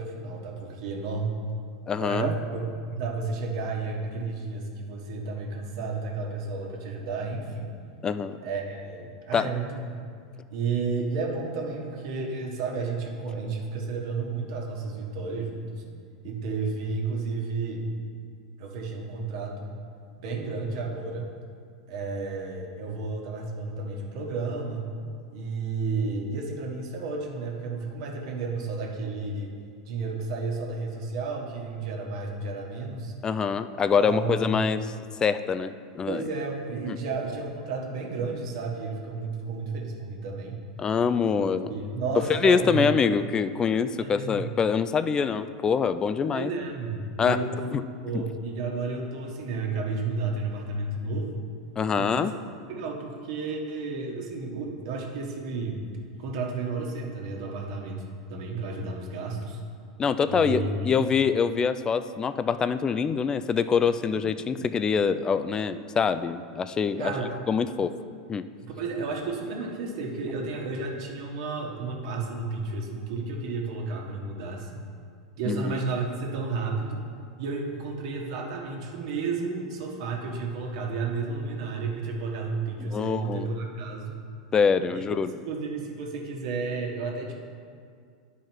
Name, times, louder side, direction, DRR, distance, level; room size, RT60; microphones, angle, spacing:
voice 1, 0.0-1.3 2.0-7.7 8.4-9.8 10.5-15.8 16.2-17.9 18.6-19.7 20.2-21.3 21.9-24.9 25.3-29.5 29.9-33.1 34.0-34.5 36.1-40.6 41.2-41.4 41.7-42.9 44.0-44.5 46.3-47.7 48.0-51.5 51.9-52.4 52.7-55.8 56.2-58.0 58.3-59.6 60.3-61.0 64.2-64.6 67.0-67.3 68.6-74.8 75.4-77.0 77.4-84.2 84.9-87.3, right 4 dB, 60° right, 0 dB, 1.4 m, -32 dB
voice 2, 1.9-2.3 8.0-8.4 9.3-9.5 33.2-34.8 35.2-36.2 36.9-37.0 40.8-41.7 42.3-46.5 47.2-47.4 47.7-47.8 48.1-48.2 51.8-52.3 60.0-67.1 67.5-67.9 68.3-68.4 75.5-75.8 82.8-83.5 84.5-85.3, left 6 dB, 25° left, 12 dB, 0.4 m, -25 dB
10.5 x 4.7 x 4.5 m, 2.2 s
hypercardioid pair, 100°, 3 cm